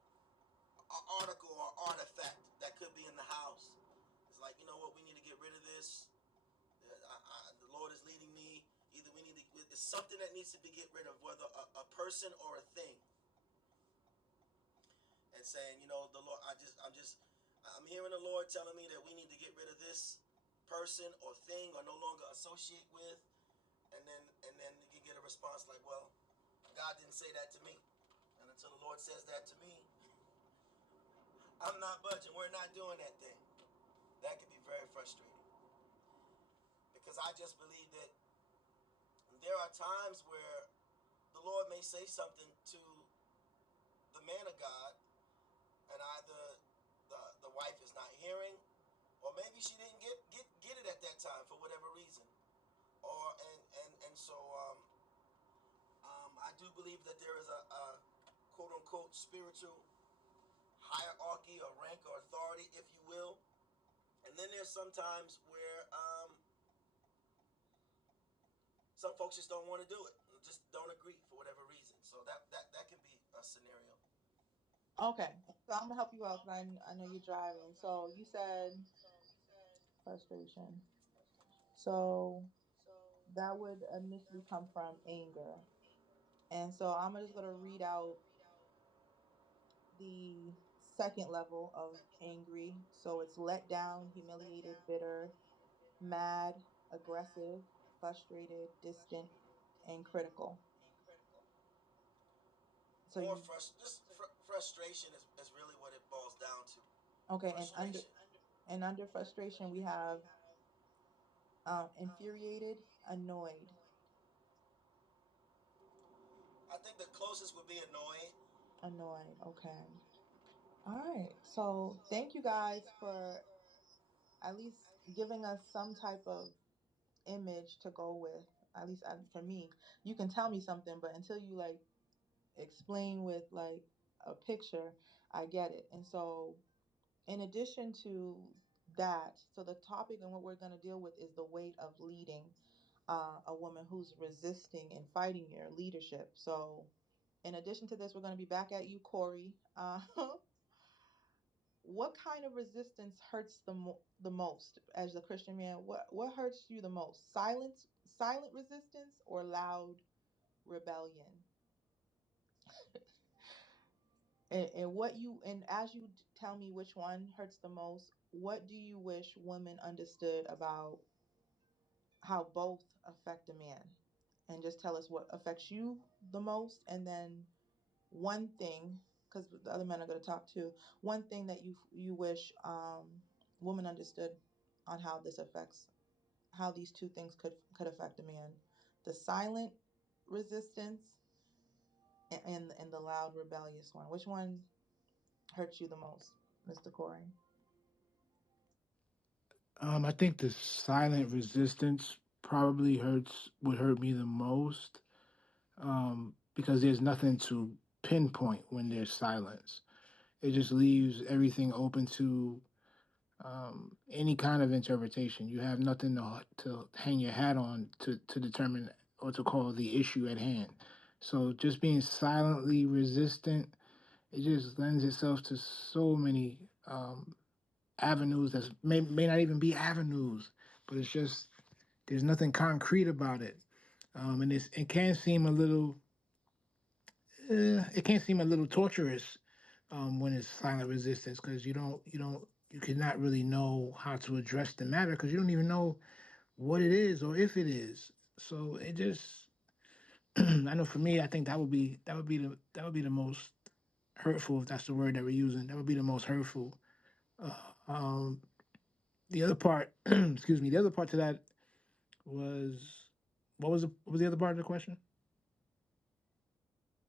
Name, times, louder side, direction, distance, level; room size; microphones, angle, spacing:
voice 1, 0.0-8.6 8.9-13.0 14.8-20.2 20.7-23.5 23.9-66.4 69.0-74.0 76.3-76.6 77.0-77.2 77.5-77.9 78.5-78.7 79.0-79.8 81.1-81.2 82.9-83.3 84.3-84.6 85.3-86.5 87.5-87.8 88.4-91.0 91.9-93.3 94.0-94.9 95.5-96.2 97.0-100.2 100.8-108.8 109.2-110.0 110.2-111.7 112.0-121.6 122.0-123.2 123.4-124.4 124.8-125.2 125.9-126.4, right 3 dB, 75° right, 1.9 m, -53 dB
voice 2, 75.0-75.4 75.7-79.3 80.1-80.8 81.7-82.5 83.3-85.6 86.5-88.1 90.0-90.5 91.0-95.3 96.0-96.6 96.9-97.6 98.0-99.3 99.8-100.6 103.1-103.4 107.3-108.0 108.7-110.3 111.7-113.7 118.8-120.0 120.8-123.4 123.8-124.0 124.4-124.7 125.0-126.5 127.3-128.4 128.7-131.8 132.6-133.8 134.2-136.6 137.3-138.5 138.9-146.9 147.4-150.4 150.8-151.1 151.8-157.7 158.2-160.0 160.7-161.4 162.7-163.8 164.5-171.0 172.2-173.9 174.5-177.4 178.1-179.0 179.3-183.2 183.6-184.4 184.9-185.9 186.5-189.7 190.3-191.0 192.0-194.6 195.5-196.4 196.6-197.3, right 4 dB, 50° right, 1.3 m, -45 dB
voice 3, 199.8-202.2 202.4-204.9 205.8-207.8 208.0-210.1 210.4-212.6 213.4-218.9 219.2-223.7 224.3-226.6 226.8-227.3 228.0-231.5 232.1-233.6 234.1-235.9 237.3-242.4 242.7-248.1 248.4-249.4 249.9-253.5 254.2-256.7 257.4-258.4 259.3-261.4 262.3-263.0 263.6-265.0, left 2 dB, 15° left, 0.4 m, -34 dB
12.0 x 4.6 x 2.6 m
cardioid pair, 80°, 9 cm